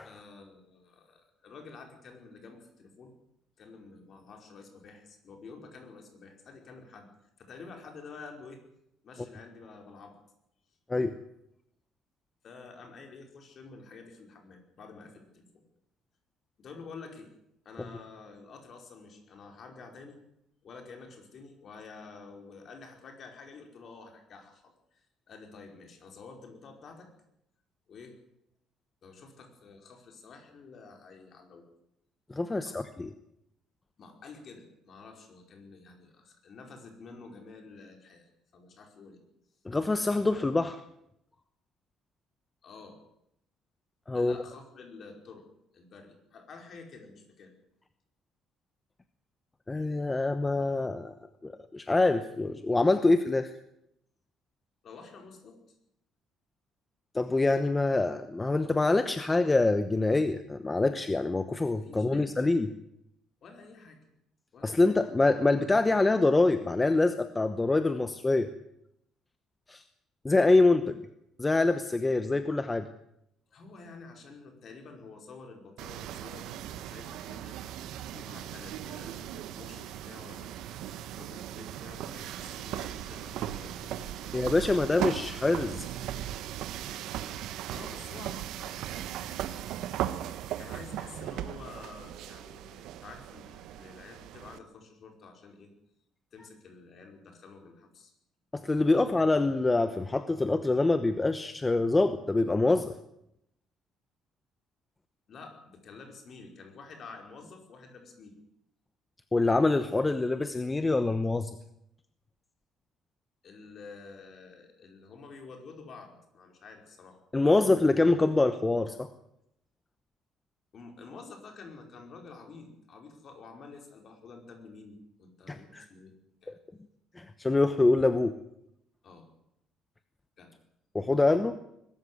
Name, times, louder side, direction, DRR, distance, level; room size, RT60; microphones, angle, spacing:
voice 1, 0.0-3.1 3.6-7.1 7.4-8.6 9.0-10.2 12.4-15.6 16.6-17.3 17.6-20.2 20.6-27.1 27.9-28.1 29.0-31.6 32.5-32.9 34.0-38.3 38.5-39.2 42.6-43.0 44.1-45.5 45.7-47.5 54.8-55.6 61.8-62.5 63.4-64.0 64.5-64.9 73.5-77.6 78.1-80.8 81.2-84.8 87.7-89.8 90.6-95.7 96.3-98.1 98.7-99.0 105.3-108.3 113.4-117.8 120.7-126.1 126.4-126.6 129.0-129.3 130.4-130.5, left 4 dB, 40° left, 3 dB, 5.1 m, -49 dB
voice 2, 32.3-33.1 39.7-40.8 44.1-44.4 49.7-51.1 51.4-53.5 57.1-62.7 64.6-68.5 69.7-69.8 70.2-71.0 71.4-72.9 84.3-85.9 98.5-102.9 109.3-111.5 117.3-119.1 125.5-125.8 127.2-128.3 130.9-131.6, left 2 dB, 15° left, 10 dB, 0.9 m, -25 dB
sound 1, 75.8-94.6, right 11 dB, 80° right, 1.2 m, -38 dB
21.5 x 13.5 x 9.5 m, 0.78 s
cardioid pair, 155°, 0 cm